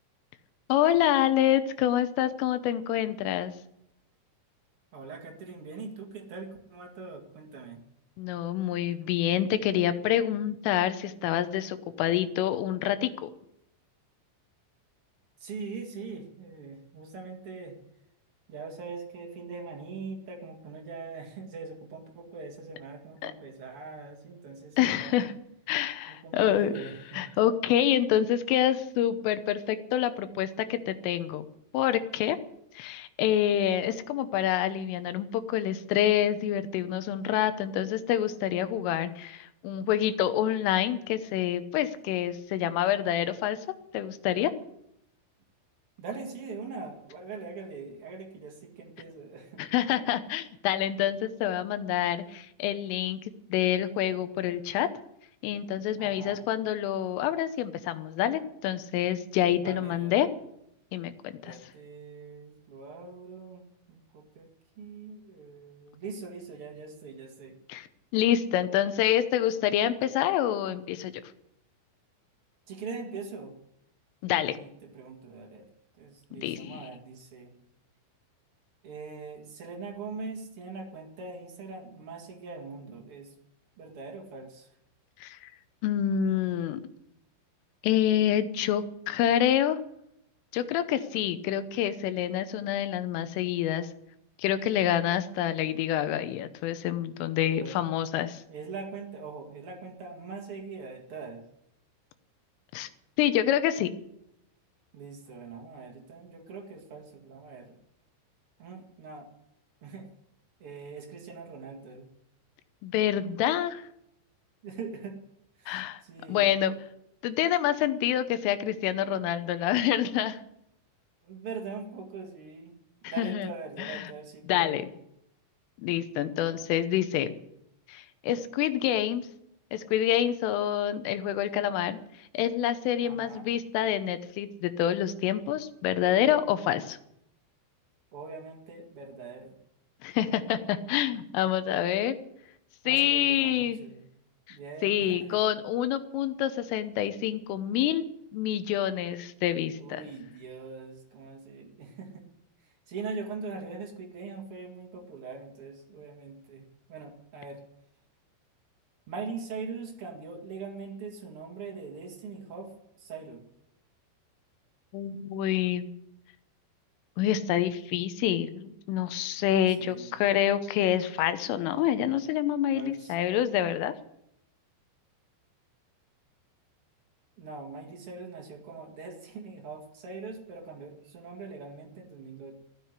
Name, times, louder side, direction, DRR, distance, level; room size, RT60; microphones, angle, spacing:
voice 1, 0.7-3.5 8.2-13.3 23.2-23.3 24.8-25.3 25.7-26.7 27.1-31.5 31.7-32.4 32.8-43.6 43.9-44.5 49.6-54.9 55.4-60.3 60.9-61.6 67.7-67.9 68.1-71.1 74.2-74.6 76.3-76.8 85.2-85.5 85.8-86.8 87.8-89.8 90.5-93.9 94.4-98.4 102.7-102.9 103.2-103.9 112.8-113.8 115.7-116.0 116.3-116.8 117.2-120.4 123.0-123.5 123.8-124.1 124.5-124.9 125.8-127.4 127.9-129.3 129.7-132.0 132.4-137.0 140.0-142.2 142.9-143.8 144.5-144.6 144.8-148.1 148.3-150.0 164.9-165.9 167.2-173.9, left 11 dB, 80° left, 11 dB, 3.4 m, -27 dB
voice 2, 4.9-7.8 15.4-17.8 18.5-25.2 26.1-27.3 46.0-49.6 56.0-56.4 59.5-60.3 61.4-63.6 63.9-64.5 64.8-67.5 72.7-73.6 74.5-75.7 76.0-77.5 78.8-83.3 83.8-84.7 97.5-97.7 98.5-101.4 104.9-107.8 108.6-109.3 109.8-110.1 110.6-112.1 114.6-115.2 115.6-116.5 121.2-122.7 123.0-124.8 133.0-133.5 138.1-139.6 142.8-144.1 144.5-145.4 149.8-152.2 152.6-157.6 159.1-162.7 163.0-163.4 169.8-170.1 172.7-173.2 177.4-182.6, right 4 dB, 50° right, 2 dB, 1.7 m, -42 dB
13.5 x 9.9 x 9.7 m, 0.80 s
omnidirectional pair, 5.7 m